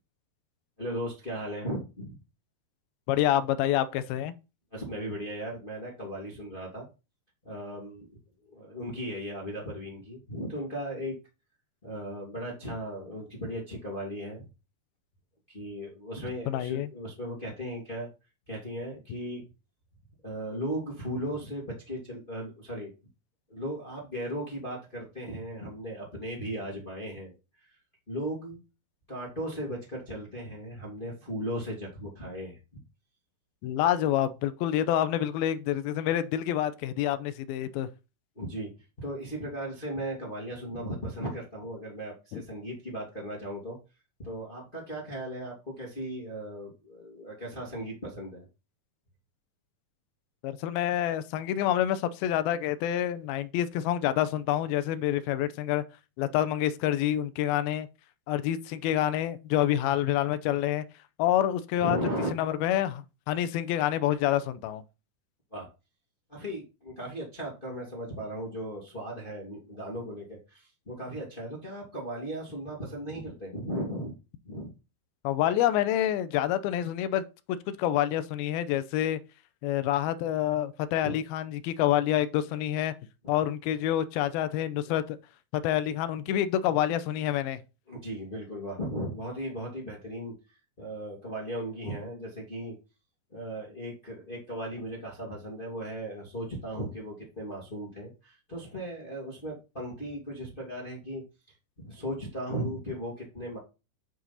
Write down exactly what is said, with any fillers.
Hello दोस्त, क्या हाल है। बढ़िया। आप बताइए, आप कैसे हैं? बस मैं भी बढ़िया यार। मैं ना कव्वाली सुन रहा था। अम, उनकी है ये आबिदा परवीन की। तो उनका एक अ, बड़ा अच्छा उनकी बड़ी अच्छी कव्वाली है कि उसमें उस सुनाइए। उसमें वो कहते हैं क्या, कहती हैं कि अ, लोग फूलों से बच के चल, सॉरी, लोग आप गैरों की बात करते हैं, हमने अपने भी आजमाए हैं। लोग कांटों से बचकर चलते हैं, हमने फूलों से जख्म खाए हैं। लाजवाब, बिल्कुल। ये तो आपने बिल्कुल एक तरीके से मेरे दिल की बात कह दी आपने सीधे। ये तो जी। तो इसी प्रकार से मैं कवालियां सुनना बहुत पसंद करता हूँ। अगर मैं आपसे संगीत की बात करना चाहूँ तो तो आपका क्या ख्याल है, आपको कैसी अ, अ, कैसा संगीत पसंद है। दरअसल मैं संगीत के मामले में सबसे ज्यादा कहते हैं नाइन्टीज के सॉन्ग ज्यादा सुनता हूँ। जैसे मेरे फेवरेट सिंगर लता मंगेशकर जी, उनके गाने, अरिजीत सिंह के गाने जो अभी हाल फिलहाल में चल रहे हैं, और उसके बाद जो तीसरे नंबर पे है, हनी सिंह के गाने बहुत ज्यादा सुनता हूँ। वाह, काफी काफी अच्छा आपका, मैं समझ पा रहा हूँ जो स्वाद है गानों को लेके, वो काफी अच्छा है। तो क्या आप कवालियां सुनना पसंद नहीं करते। कव्वालियाँ मैंने ज्यादा तो नहीं सुनी है, बस कुछ कुछ कव्वालियाँ सुनी है। जैसे अ, राहत अ, फतेह अली खान जी की कव्वालियाँ एक दो सुनी है। और उनके जो चाचा थे नुसरत फतेह अली खान, उनकी भी एक दो कव्वालियाँ सुनी है मैंने। जी बिल्कुल, वाह, बहुत ही बहुत ही बेहतरीन अ, कवालियां उनकी हैं। जैसे कि अ, एक एक कवाली मुझे खासा पसंद है, वो है सोचता हूँ कि वो कितने मासूम थे। तो उसमें अ, उसमें पंक्ति कुछ इस प्रकार है कि सोचता हूँ कि वो कितने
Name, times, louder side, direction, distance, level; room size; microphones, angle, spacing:
voice 1, 0.8-2.2 4.7-6.9 7.4-11.1 11.8-14.5 15.5-18.1 18.5-19.4 20.2-22.9 23.5-27.3 27.6-27.8 28.1-28.6 29.1-32.8 38.4-38.7 39.0-43.8 44.2-48.4 61.8-62.3 65.5-65.7 66.3-74.2 74.4-74.7 81.0-81.2 83.2-83.3 87.9-90.3 90.8-92.7 93.3-101.2 101.8-103.6, equal, 15° left, 2.0 m, -37 dB
voice 2, 3.1-4.3 16.5-16.9 33.6-37.9 42.3-42.4 50.4-55.8 56.2-57.9 58.3-60.8 61.2-62.0 62.3-64.8 75.2-79.2 79.6-82.9 83.3-85.2 85.5-87.6, left 12 dB, 80° left, 2.4 m, -27 dB
9.1 x 4.9 x 4.1 m
omnidirectional pair, 4.6 m